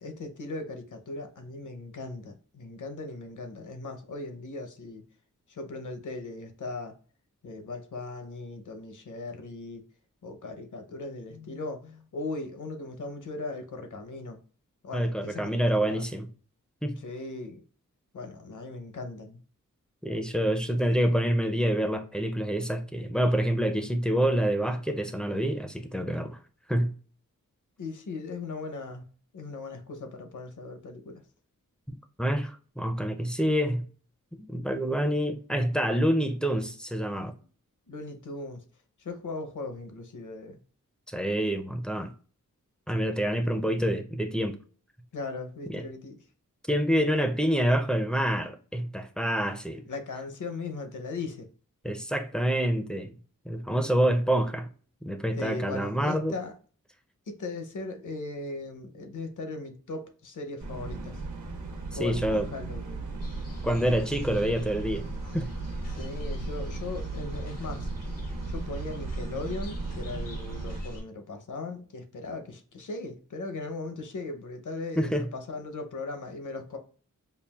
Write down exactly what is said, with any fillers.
Este estilo de caricatura a mí me encanta, me encantan y me encantan. Es más, hoy en día si yo prendo el tele y está eh, Bugs Bunny, Tommy Jerry o caricaturas del estilo, uy, uno que me gustaba mucho era El Correcamino. Ah, el Bueno, ese me Correcamino era encantaba. buenísimo. Sí, bueno, a mí me encantan. Y yo, yo tendría que ponerme el día y ver las películas esas que. Bueno, por ejemplo, la que dijiste vos, la de básquet, esa no la vi, así que tengo que verla. Y sí, es una buena, es una buena excusa para ponerse a ver películas. A ver, vamos con la que sigue. Bug Bunny. Ahí está, Looney Tunes se llamaba. Looney Tunes. Yo he jugado juegos inclusive. Sí, un montón. Ah, mira, te gané por un poquito de, de tiempo. Claro, viste lo que Bien. te dije. ¿Quién vive en una piña debajo del mar? Esta es fácil. La canción misma te la dice. Exactamente. El famoso Bob Esponja. Después está Eh, bueno, Calamardo. esta, esta debe ser, eh, debe estar en mi top series favoritas. Bob Sí, yo Esponja, lo, cuando era chico lo veía todo el día. sí, yo, yo, es, es más, yo ponía Nickelodeon, que era el, lo- por donde lo pasaban, y esperaba que, que llegue, esperaba que en algún momento llegue, porque tal vez lo pasaban en otro programa y me los co-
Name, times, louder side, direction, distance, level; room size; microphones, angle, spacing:
voice 1, 0.0-5.0 5.5-6.9 7.4-9.8 10.2-14.4 14.8-16.0 17.0-17.6 18.1-19.4 27.8-29.1 29.3-31.2 37.9-38.6 39.0-40.6 45.1-46.2 49.9-51.5 55.4-56.5 57.3-61.2 61.9-63.0 65.9-67.9 68.5-76.8, left 3 dB, 70° left, 0.8 m, -38 dB
voice 2, 14.9-16.3 16.8-17.0 20.0-26.4 26.7-26.9 32.2-33.9 34.3-37.3 41.1-42.1 42.9-44.6 45.7-45.9 46.7-49.8 51.8-53.1 53.5-54.7 55.0-56.3 62.0-62.5 63.6-65.1 65.3-65.5 75.0-75.3, equal, 5° left, 0.4 m, -27 dB
sound 1, 60.6-70.8, right 3 dB, 65° right, 0.8 m, -37 dB
sound 2, 63.2-71.0, equal, 90° left, 1.2 m, -40 dB
5.3 x 2.4 x 2.3 m
wide cardioid pair, 110°, 32 cm